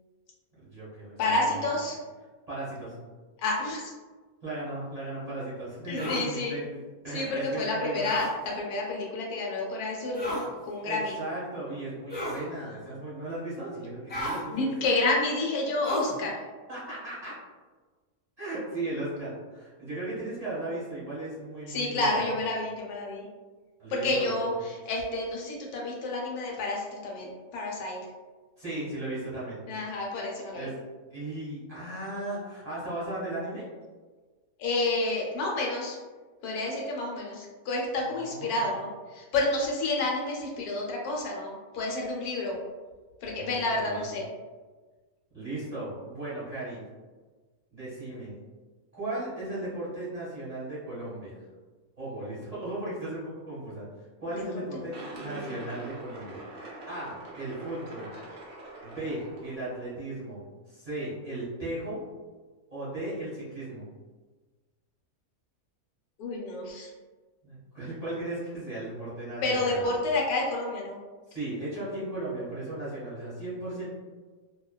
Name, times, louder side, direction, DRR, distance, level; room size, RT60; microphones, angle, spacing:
voice 1, 0.6-1.6 2.5-2.9 4.4-8.1 10.8-14.7 16.7-17.4 18.4-22.2 23.8-24.5 28.6-29.6 30.5-30.8 31.1-33.7 38.1-38.7 43.3-44.1 45.3-46.8 47.7-48.3 48.9-51.4 52.0-53.8 54.2-56.4 56.9-58.1 58.8-62.0 62.7-63.9 67.4-70.1 71.3-73.9, right 1 dB, 35° right, -10 dB, 0.8 m, -36 dB
voice 2, 1.2-2.0 3.4-3.9 5.9-6.6 7.1-11.2 14.5-16.4 21.7-23.3 23.9-28.0 29.7-30.7 34.6-36.0 36.4-42.6 43.2-44.3 55.2-55.6 66.2-66.9 69.4-71.0, left 2 dB, 80° left, -1 dB, 1.1 m, -30 dB
sound 1, 6.0-6.2 8.0-8.3 10.1-10.5 12.1-12.4 14.1-14.4 15.8-16.2, equal, 30° left, 0.8 m, -33 dB
sound 2, 54.9-59.9, right 2 dB, 70° right, 0.5 m, -44 dB
2.5 x 2.2 x 2.2 m, 1.3 s
omnidirectional pair, 1.6 m